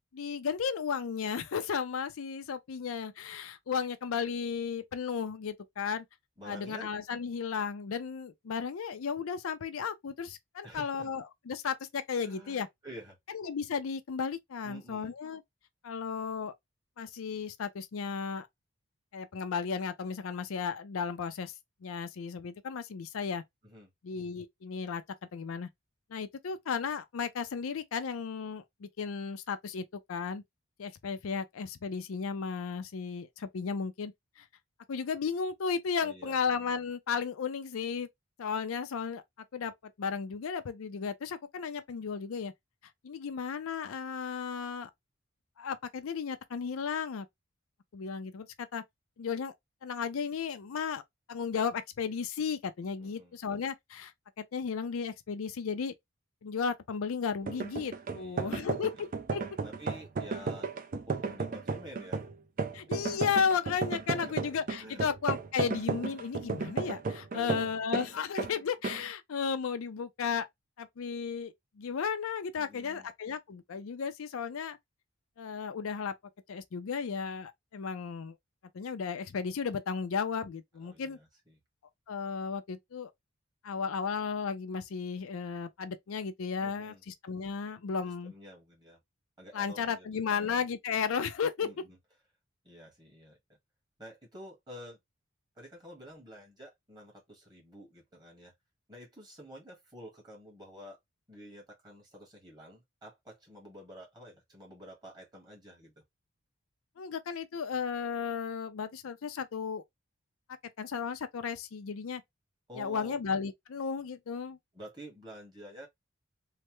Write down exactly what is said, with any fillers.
Digantiin uangnya sama si Shopee-nya, uangnya kembali penuh gitu kan, eee, dengan Barangnya? alasan hilang dan barangnya ya udah sampai di aku, terus kan kalau udah statusnya kayak gitu ya, Iya. kan nggak bisa dikembalikan Mhm. soalnya kalau masih statusnya kayak pengembalian atau misalkan masih ya dalam prosesnya si Shopee itu kan masih bisa ya, Mhm. di ini lacak atau gimana. Nah itu tuh karena mereka sendiri kan yang bikin status itu kan, si ekspe pihak ekspedisinya sama si Shopee-nya mungkin. Aku juga bingung tuh itu yang Iya. pengalaman paling unik sih, soalnya soal aku dapet barang juga, dapet duit juga, terus aku kan nanya penjual juga ya, "Ini gimana, eee eee, paketnya dinyatakan hilang," ak aku bilang gitu, terus kata penjualnya, "Tenang aja ini mah tanggung jawab ekspedisi," katanya gitu, Mhm. "soalnya paketnya hilang di ekspedisi, jadi penjual atau pembeli nggak rugi," gitu. Iya. Tapi ya untung di konsumen ya. Iya makanya kan aku juga itu aku sampai kayak diemin, "Ini gimana ya?" Eee, paketnya, eee, mau dibuka tapi gimana gitu, akhirnya Mhm. akhirnya aku buka juga sih soalnya, eee, udah lapor ke C-S juga ya emang katanya udah ekspedisi udah bertanggung jawab gitu. Oh Mungkin, iya sih. eee, waktu itu awal-awal lagi masih, eee, padatnya gitu ya Mhm. sistemnya, belum Sistemnya mungkin ya, agak error lancar atau mungkin. gimana Heeh. gitu, error. Mhm. Iya sih, iya iya. Nah itu, eee, tadi kan kamu bilang belanja enam ratus ribu gitu kan ya. Nah itu semuanya full ke kamu bahwa dinyatakan statusnya hilang, apa cuma bebebera apa ya, cuma beberapa item aja gitu? Enggak kan itu, eee, berarti statusnya satu paket kan, soalnya satu resi jadinya ya uangnya Oh. balik penuh gitu. Berarti belanjanya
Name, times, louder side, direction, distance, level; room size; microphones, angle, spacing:
voice 1, 0.1-6.1 6.5-12.7 13.3-15.4 15.8-16.5 17.0-18.5 19.1-21.5 21.8-23.4 24.0-25.0 25.3-25.7 26.1-30.4 30.8-34.4 34.9-38.1 38.4-39.2 39.5-39.7 40.0-42.5 43.0-44.9 45.6-47.3 47.9-48.8 49.2-49.5 49.8-51.0 51.3-54.1 54.4-55.9 56.4-59.4 62.7-70.5 70.8-74.8 75.4-76.1 76.5-78.4 78.7-81.2 82.1-83.1 83.6-88.3 89.5-91.9 107.0-109.8 110.8-112.2 112.8-114.6, left 6 dB, 80° left, 0.4 m, -34 dB
voice 2, 6.4-6.9 10.6-11.1 12.1-13.2 14.6-15.1 23.6-23.9 36.0-36.4 53.0-53.4 58.2-59.0 59.6-60.7 61.1-62.3 62.9-63.0 64.1-64.3 64.8-65.1 67.3-67.7 72.6-73.1 80.8-81.6 86.6-87.0 88.0-89.0 89.4-90.6 91.6-92.0 92.6-93.4 94.0-95.0 95.5-98.5 98.9-101.0 101.3-105.9 112.7-113.2 114.7-115.9, equal, 20° right, 1.5 m, -49 dB
sound 1, 57.4-68.1 68.4-68.5 68.8-69.0, right 4 dB, 40° right, 0.4 m, -34 dB
3.2 x 2.1 x 3.0 m
head